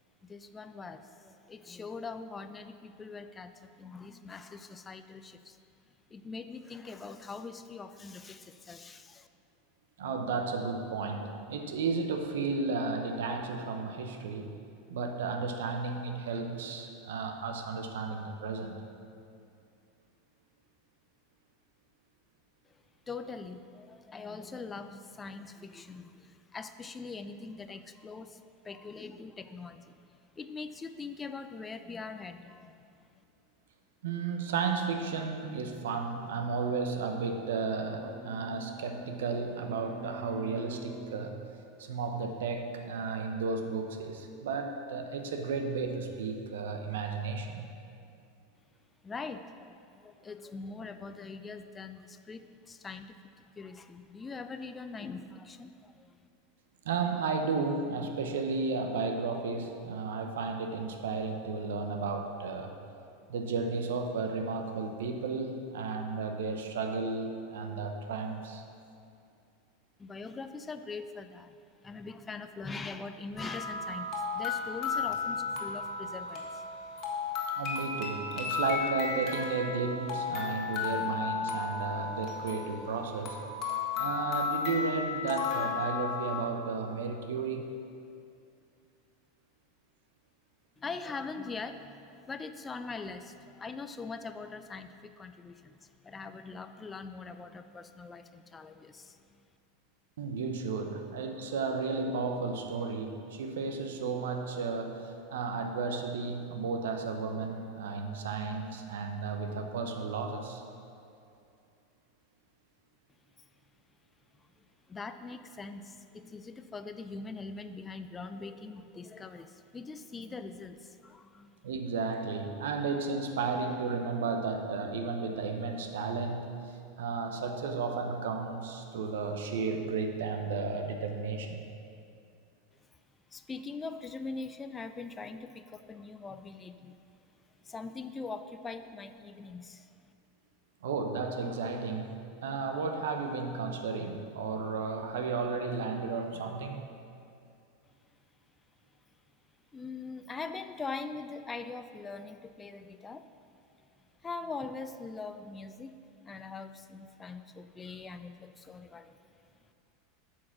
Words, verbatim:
This one was. It showed how ordinary people were catch up in these massive societal shifts. It made me think about how history often repeats itself. Oh, that's a good point. It's easy to feel uh, detached from history, but uh, understanding it helps uh, us understanding the present. Totally. I also love science fiction, especially anything that explores speculative technology. It makes you think about where we are headed. Mm, science fiction is fun. I'm always a bit uh, uh, skeptical about uh, how realistic uh, some of the tech uh, in those books is, but uh, it's a great way to speak uh, imagination. Right. It's more about the ideas than the strict scientific accuracy. Do you ever read online fiction? Um, I do, especially uh, biographies. Uh, I find it inspiring to learn about uh, the journeys of uh, remarkable people and uh, their struggle and the triumphs. Biographies are great for that. I'm a big fan of learning about inventors and scientists. Their stories are often so full of perseverance. Uh, me too. It's like uh, getting a glimpse uh, into their minds and uh, their creative process. Uh, did you read that uh, biography about uh, Marie Curie? I haven't yet, but it's on my list. I know so much about her scientific contributions, but I would love to learn more about her personal life and challenges. Mm, you should. It's a really powerful story. She faces so much uh, uh, adversity, both as a woman uh, in science and uh, with her personal losses. That makes sense. It's easy to forget the human element behind groundbreaking discoveries. We just see the results. Exactly. And it's inspiring to remember that uh, even with the immense talent, uh, success often comes through the sheer grit and the determination. Speaking of determination, I've been trying to pick up a new hobby lately. Something to occupy my evenings. Oh, that's exciting. Uh, what have you been considering? Or uh, have you already landed on something? Mm, I have been toying with the idea of learning to play the guitar. I have always loved music and I have seen friends who play and it looks so rewarding.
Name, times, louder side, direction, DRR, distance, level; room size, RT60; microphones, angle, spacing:
voice 1, 0.2-5.6 6.1-9.3 22.7-22.8 23.1-29.9 30.4-32.8 33.1-33.2 49.0-56.2 70.0-71.5 71.8-76.8 90.8-99.4 114.4-114.5 114.9-121.5 133.3-137.0 137.6-139.9 149.7-153.3 154.2-155.9 156.3-159.2, left 4 dB, 20° left, 9 dB, 0.4 m, -42 dB
voice 2, 10.0-14.5 14.9-18.8 34.0-41.4 41.8-47.7 56.8-62.7 63.3-68.6 77.6-83.4 84.0-87.6 100.2-110.6 121.6-131.7 140.8-146.8, right 4 dB, 75° right, 5 dB, 0.8 m, -33 dB
Bowed string instrument, 37.6-41.9, right 3 dB, 30° right, 0.8 m, -47 dB
Anniversary Vintage Music Box (Perfect Loop), 73.4-86.4, left 5 dB, 45° left, 1.4 m, -34 dB
8.4 x 4.5 x 5.9 m, 2.5 s
hypercardioid pair, 90°, 0 cm